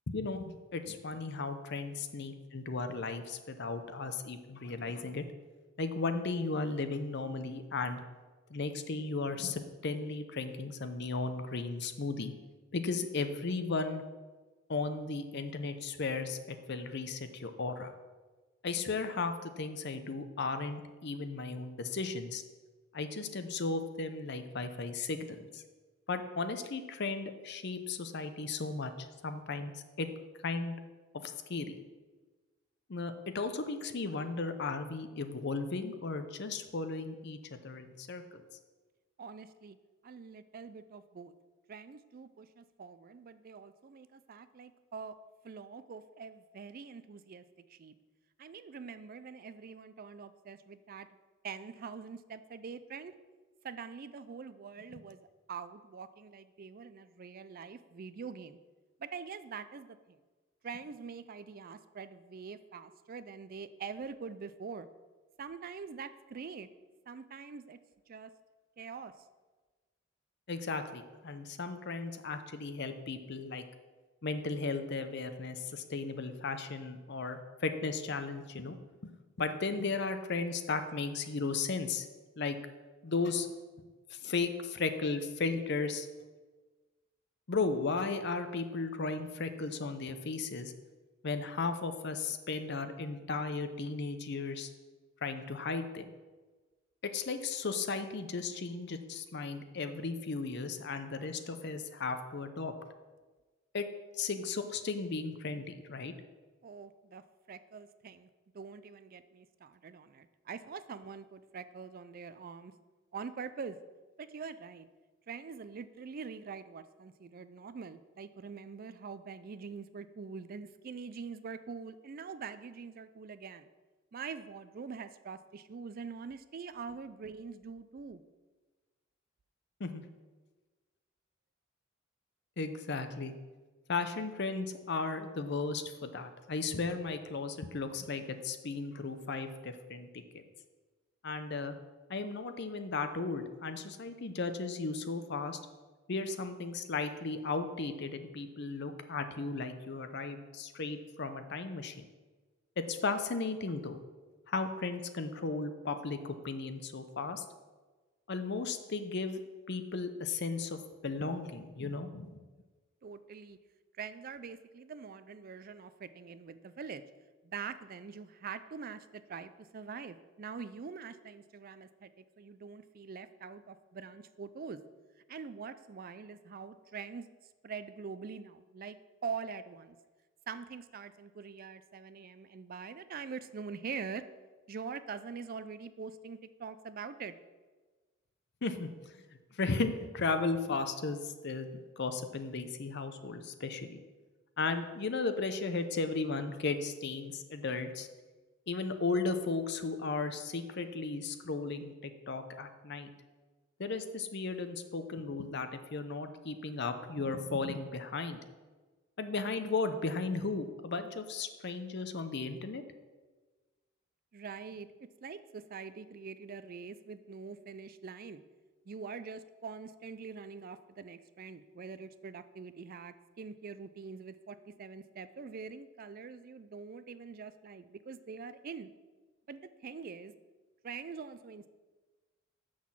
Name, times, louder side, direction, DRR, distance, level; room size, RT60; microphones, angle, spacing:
voice 1, 0.1-5.2 5.8-8.0 8.5-12.3 12.7-14.0 14.7-17.9 18.6-22.4 22.9-25.6 26.1-29.7 30.0-30.1 30.4-30.8 31.2-31.8 32.9-38.4 70.5-73.6 74.2-78.8 79.4-82.1 82.4-82.6 83.0-83.5 84.1-86.1 87.5-90.7 91.2-94.7 95.2-96.1 97.0-102.7 103.7-103.9 104.2-106.1 129.8-130.0 132.6-133.4 133.9-140.1 140.3-140.4 141.2-141.8 142.1-145.6 146.1-152.1 152.8-154.0 154.5-157.4 158.3-159.4 159.7-162.3 188.6-189.2 189.6-191.7 192.0-194.0 194.6-198.1 198.7-203.1 203.8-208.4 209.2-212.8, left 4 dB, 60° left, 9 dB, 0.7 m, -35 dB
voice 2, 39.2-39.8 40.0-41.4 41.7-45.2 45.4-47.4 47.7-48.0 48.4-51.1 51.4-53.1 53.6-58.6 59.0-60.2 60.6-64.9 65.4-66.7 67.1-67.8 68.1-68.3 68.8-69.1 106.6-107.2 107.5-108.3 108.5-112.7 113.1-113.8 114.2-114.9 115.3-123.7 124.1-128.2 163.0-163.6 164.0-167.0 167.4-174.8 175.3-177.3 177.6-179.0 179.2-180.0 180.5-184.2 184.7-187.3 214.3-214.9 215.2-218.4 218.9-228.9 229.5-230.3 230.8-231.7, right 5 dB, 50° right, 13 dB, 0.4 m, -44 dB
6.4 x 6.0 x 7.3 m, 1.3 s
head